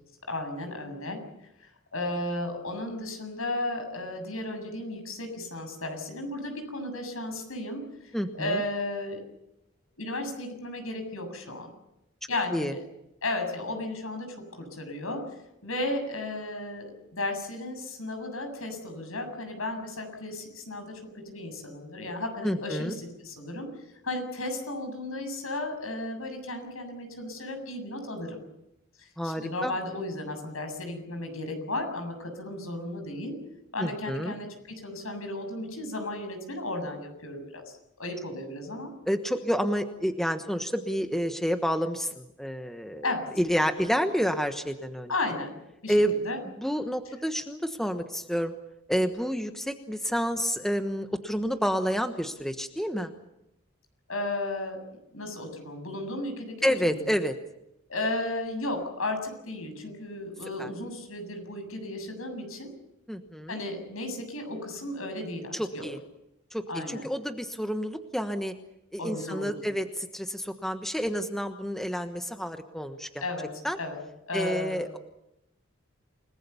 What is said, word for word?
Aynen öyle. Eee, onun dışında, eee, diğer önceliğim yüksek lisans derslerim. Burada bir konuda şanslıyım. Hı hı. Eee, üniversiteye gitmeme gerek yok şu an. Çok iyi. Yani, evet, ya, o beni şu anda çok kurtarıyor ve, eee, derslerin sınavı da test olacak. Hani, ben mesela klasik sınavda çok kötü bir insanımdır. Yani, Hı hakikaten aşırı hı. stres olurum. Hani, test olduğundaysa, eee, böyle, kendi kendime çalışarak iyi bir not alırım. Şimdi Harika. normalde o yüzden aslında derslere gitmeme gerek var ama katılım zorunlu değil. Ben Hı de kendi hı. kendine çok iyi çalışan biri olduğum için zaman yönetimini oradan yapıyorum biraz. Ayıp oluyor biraz ama. Eee, çok yo ama, eee, yani, sonuçta bir, eee, şeye bağlamışsın. Eee, Evet. iler ilerliyor her şeyden önce. Aynen, bir Eee, şekilde. bu noktada şunu da sormak istiyorum. Eee, bu yüksek lisans, emm, oturumunu bağlayan bir süreç değil mi? Eee, nasıl oturumum? Bulunduğum ülkedeki Evet, oturumum mu? evet. Eee, yok, artık değil. Çünkü, ııı, Süper. uzun süredir bu ülkede yaşadığım için, Hı hı. hani, neyse ki o kısım öyle değil artık, Çok iyi, yok. çok iyi. Çünkü o Aynen. da bir sorumluluk ya, hani, i O da insanı evet, zorunlu. strese sokan bir şey. En azından bunun elenmesi harika olmuş Evet, gerçekten. evet. Eee, o Eee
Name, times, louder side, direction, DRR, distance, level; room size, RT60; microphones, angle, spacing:
voice 1, 0.3-1.2 1.6-9.2 10.0-11.7 12.3-12.8 13.2-15.2 15.6-23.7 24.0-28.4 29.0-33.4 33.7-38.9 43.0-43.3 45.1-45.9 46.2-46.4 54.1-54.8 55.1-57.0 57.9-62.7 63.5-65.8 66.7-67.0 69.0-69.5 73.2-73.5 73.8-74.0 74.3-74.8, left 2 dB, 80° left, 6 dB, 7.3 m, -34 dB
voice 2, 8.1-8.6 12.5-12.7 22.4-22.9 29.2-29.7 33.8-34.4 39.1-45.1 45.9-46.2 46.6-48.5 48.9-53.1 56.6-57.3 60.6-60.7 63.1-63.6 65.5-66.0 66.5-68.5 68.9-73.2 73.6-73.8 74.3-75.0, equal, ahead, 7 dB, 1.2 m, -29 dB
29.0 x 19.5 x 7.1 m, 0.85 s
head